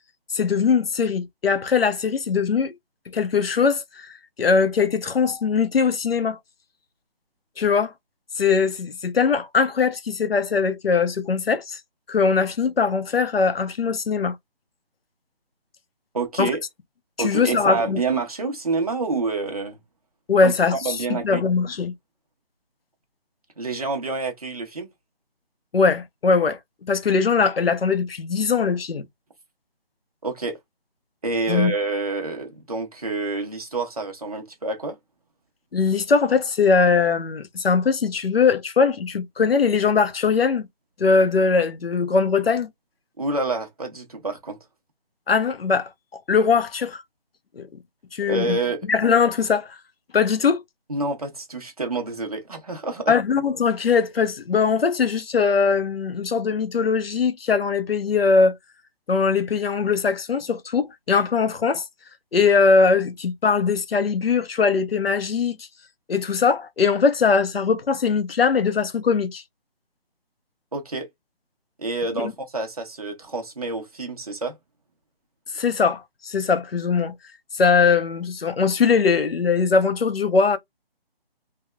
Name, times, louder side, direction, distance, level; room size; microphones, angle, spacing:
voice 1, 0.3-2.7 3.1-6.4 7.6-7.9 8.4-11.8 12.1-14.4 16.4-16.5 17.2-18.0 20.3-21.9 25.7-29.1 31.5-31.7 35.7-40.7 41.0-42.7 45.3-47.0 47.6-47.7 48.1-48.6 48.9-49.8 50.1-50.6 53.1-58.6 59.1-61.8 62.3-65.6 66.1-69.4 72.2-72.3 75.5-77.1 77.5-80.6, left 5 dB, 75° left, 0.7 m, -21 dB
voice 2, 16.1-16.6 17.2-19.8 20.4-21.4 23.6-24.9 30.2-30.6 31.2-35.0 43.2-44.6 48.3-48.9 50.9-53.1 70.7-71.1 71.8-74.6, right 3 dB, 40° right, 0.9 m, -28 dB
3.4 x 2.2 x 2.2 m
hypercardioid pair, 175°, 30 cm